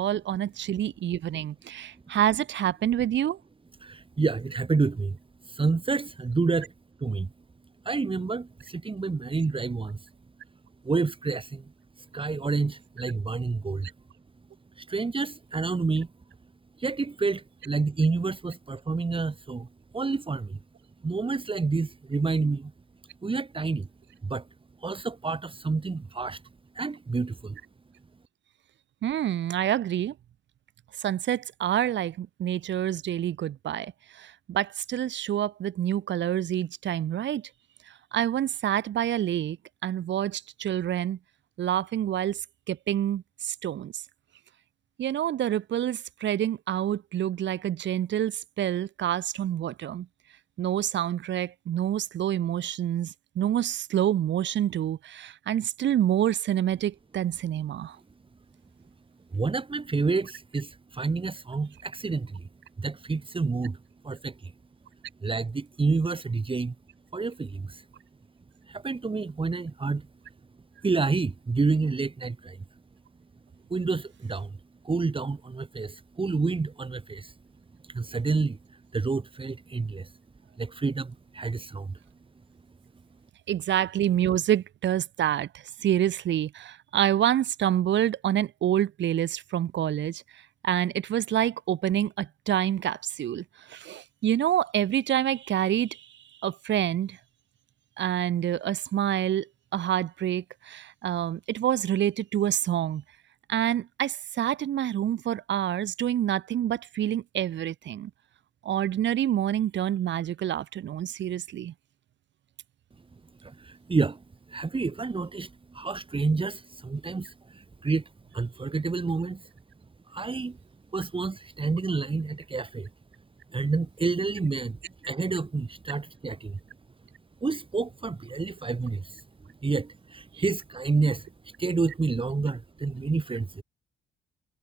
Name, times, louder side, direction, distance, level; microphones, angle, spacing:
voice 1, 0.0-3.4 29.0-30.1 31.0-37.5 38.1-39.6 39.8-41.2 41.6-44.0 45.0-50.1 50.6-58.0 83.5-85.5 85.8-96.1 96.4-97.2 98.0-103.0 103.5-108.1 108.6-111.7 130.3-130.4, right 11 dB, 65° right, 1.6 m, -27 dB
voice 2, 3.8-5.2 5.4-6.7 7.0-7.3 7.8-10.1 10.8-11.7 12.0-13.9 14.8-16.1 16.8-19.7 19.9-20.6 21.0-22.7 23.2-23.9 24.2-24.5 24.8-26.4 26.7-27.6 59.3-62.5 62.8-64.5 65.2-66.7 67.1-67.8 68.6-70.1 70.8-72.6 73.7-74.6 74.8-77.3 77.8-80.1 80.6-82.0 113.4-119.5 120.1-120.6 120.9-122.9 123.5-126.6 127.4-129.2 129.6-133.6, right 4 dB, 25° right, 3.1 m, -29 dB
cardioid pair, 90°, 20 cm